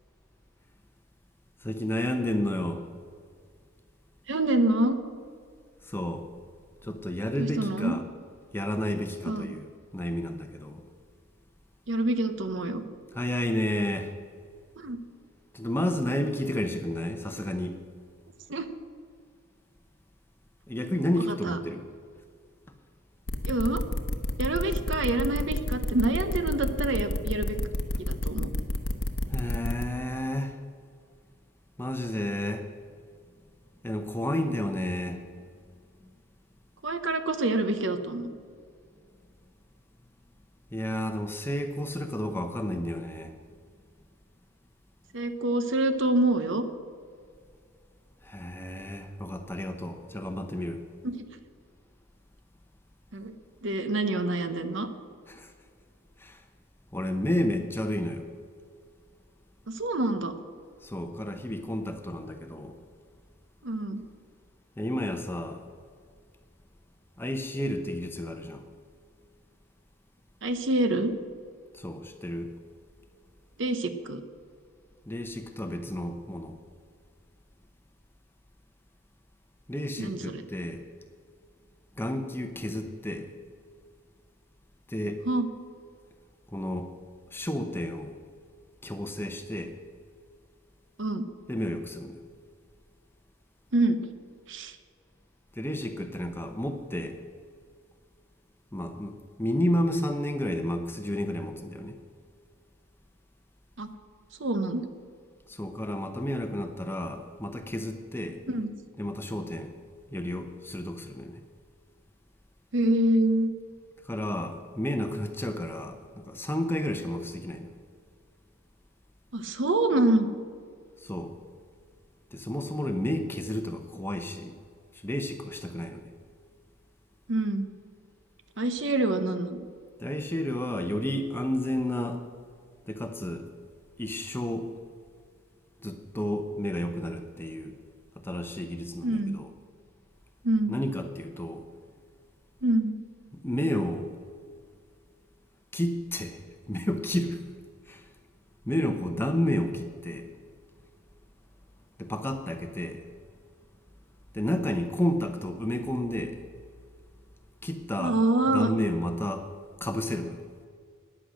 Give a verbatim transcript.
最近悩んでんのよ。病んでんの？そうちょっとやるべきどうしたの？かやらないべきかという悩みなんだけど。やるべきだと思うよ。早いね。ちょっとまず悩み聞いてからにしてくんない？さすがに。逆に何聞くと思ってる？いや、やるべきかやらないべきかって悩んでるんだったらや、やるべきだと思う。へえ、マジで。でも怖いんだよね。怖いからこそやるべきだと思う。いやーでも成功するかどうかわかんないんだよね。成功すると思うよ。へえ、よかった、ありがとう。じゃあ頑張ってみる。で、何を悩んでんの？俺目めっちゃ悪いのよ。あ、そうなんだ。そうから日々コンタクトなんだけど、うん。今やさ アイシーエル って技術があるじゃん。 アイシーエル？ そう知ってる？レーシック？レーシックとは別のもの。レーシックって眼球削ってで、うん、この焦点を矯正して、うん、で目を良くするんだよ。うん。でレーシックってなんか持ってまあミニマムさんねんぐらいでマックスじゅうねんぐらい持つんだよね。あ、そうなんだ。そうからまた目悪くなったらまた削って、うん、でまた焦点よりを鋭くするんだよね。へえ。だから目なくなっちゃうからなんかさんかいぐらいしかマックスできないの。あ、そうなの？そうでそもそも俺目削るとか怖いしレーシックはしたくないのね。うん。 アイシーエル は何なの？で アイシーエル はより安全なでかつ一生ずっと目が良くなるっていう新しい技術なんだけど、うんうん、何かっていうと、うん、目を切って目を切る目のこう断面を切ってでパカッて開けてで中にコンタクトを埋め込んで切った断面をまたかぶせるの。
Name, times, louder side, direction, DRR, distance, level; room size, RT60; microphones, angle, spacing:
voice 1, 1.6-2.9 5.8-6.3 6.8-8.0 8.5-9.7 9.9-10.8 13.1-14.1 15.5-17.8 20.7-21.8 29.3-30.6 31.8-32.7 33.8-35.2 40.7-43.3 48.2-50.8 55.3-55.5 56.2-56.4 56.9-58.3 60.8-62.8 64.8-65.7 67.2-68.7 71.7-72.5 75.1-76.6 79.7-80.8 82.0-83.3 84.9-85.2 86.5-86.9 87.3-88.1 88.8-89.7 91.5-92.2 95.6-97.2 98.7-102.0 105.5-108.4 109.0-109.7 110.1-111.4 114.0-117.7 121.0-121.3 122.3-124.5 124.9-126.1 130.0-132.3 132.9-133.5 134.0-134.7 135.8-137.7 138.2-139.5 140.7-141.7 143.3-144.1 145.7-146.4 146.7-147.4 147.9-148.1 148.6-150.3 152.0-153.0 154.3-156.4 157.6-158.2 158.5-159.5 159.8-160.4, left 1 dB, 10° left, 6 dB, 0.8 m, -31 dB
voice 2, 4.3-5.0 7.4-8.0 9.3-9.5 11.9-12.8 14.8-15.0 18.5-18.7 21.3-21.6 23.4-23.8 24.4-27.6 28.1-28.5 36.8-38.3 45.1-46.7 51.0-51.1 53.1-53.3 53.6-54.9 59.7-60.3 63.6-64.0 70.4-71.1 73.6-74.2 80.0-80.4 85.3-85.5 91.0-91.3 93.7-94.0 94.5-94.8 103.8-103.9 104.4-104.8 108.5-108.7 112.7-113.5 119.3-120.3 127.3-127.7 128.6-129.7 139.0-139.3 140.4-140.7 142.6-142.9 158.0-158.7, right 2 dB, 55° right, 9 dB, 0.9 m, -26 dB
sound 1, 23.3-29.8, left 1 dB, 65° left, 1.0 m, -29 dB
14.5 x 10.0 x 6.3 m, 2.1 s
head